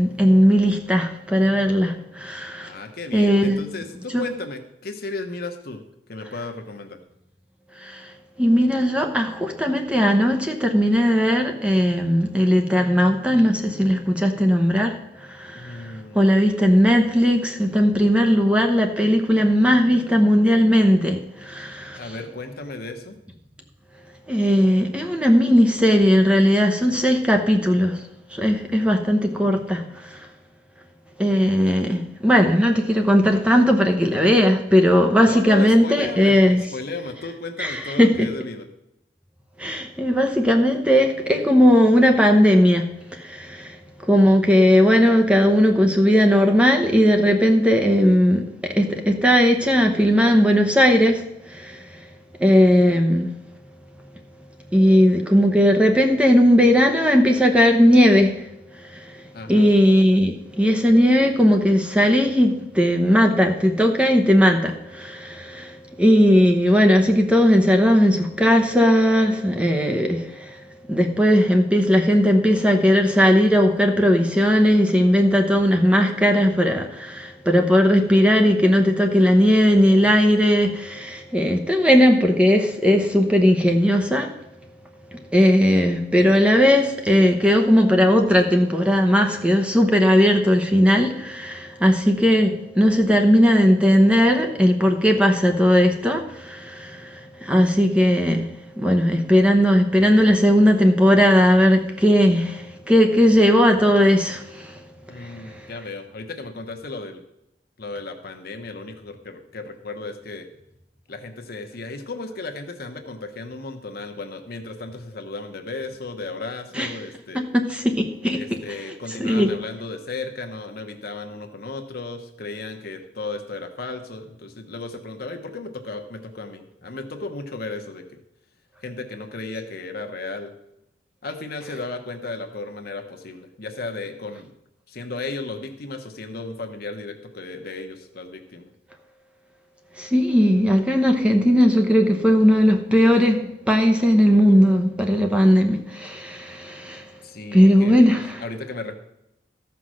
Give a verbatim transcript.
en mi lista para verla. Ah, qué bien. Eh, Entonces, tú yo, cuéntame, ¿qué series miras tú que me puedas recomendar? y mira, yo ah, justamente anoche terminé de ver eh, El Eternauta, no sé si la escuchaste nombrar o la viste en Netflix, está en primer lugar la película más vista mundialmente. A ver, cuéntame de eso. Eh, es una miniserie en realidad, son seis capítulos, es, es bastante corta. Eh, bueno, no te quiero contar tanto para que la veas, pero No, no, básicamente spoiléame, es, spoiléame, tú cuéntame todo lo que he debido. es básicamente es, es como una pandemia, como que bueno, cada uno con su vida normal y de repente eh, est- está hecha, filmada en Buenos Aires. eh, y como que de repente en un verano empieza a caer nieve. Ajá. Y, y esa nieve como que salís y te mata, te toca y te mata. Y bueno, así que todos encerrados en sus casas. eh, después empieza, la gente empieza a querer salir a buscar provisiones y se inventa todas unas máscaras para, para poder respirar y que no te toque la nieve ni el aire. Eh, está buena porque es es súper ingeniosa, eh, pero a la vez eh, quedó como para otra temporada más, quedó súper abierto el final, así que no se termina de entender el por qué pasa todo esto, así que bueno, esperando, esperando la segunda temporada a ver qué, qué, qué llevó a todo eso. Mm, ya veo. Ahorita que me contaste lo del, lo de la pandemia, lo único que, que- que recuerdo es que la gente se decía, es como es que la gente se anda contagiando un montonal. Bueno, mientras tanto se saludaban de beso, de abrazo, este, Sí, este, continuaban sí. hablando de cerca, no, no evitaban uno con otros, creían que todo esto era falso. Entonces luego se preguntaban, ¿y por qué me tocó, me tocó a mí? A mí me tocó mucho ver eso de que gente que no creía que era real, al final se daba cuenta de la peor manera posible, ya sea de con siendo ellos las víctimas o siendo un familiar directo que- de ellos las víctimas. Sí, acá en Argentina yo creo que fue uno de los peores países en el mundo para la pandemia. Sí, Pero bueno, que ahorita que me, re-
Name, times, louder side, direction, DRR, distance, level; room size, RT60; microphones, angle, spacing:
voice 1, 0.0-2.7 3.1-3.6 4.1-4.2 7.8-8.1 8.4-22.1 24.3-28.0 28.3-30.3 31.2-36.7 37.6-38.3 39.6-52.1 52.4-53.3 54.7-58.5 58.7-70.6 70.9-84.3 85.1-104.8 105.1-105.7 116.7-116.9 117.5-118.4 118.9-119.5 140.0-147.0 147.5-148.4, equal, 5° right, 3 dB, 0.9 m, -18 dB
voice 2, 2.6-5.8 6.1-7.0 15.5-16.4 21.9-23.2 35.2-38.7 59.3-59.7 80.0-80.1 105.1-107.2 107.8-110.5 111.1-117.4 118.3-128.2 128.8-130.5 131.2-134.5 134.9-138.7 147.2-148.0 148.4-148.9, left 3 dB, 60° left, 6 dB, 1.1 m, -34 dB
14.0 x 5.9 x 6.3 m, 0.85 s
head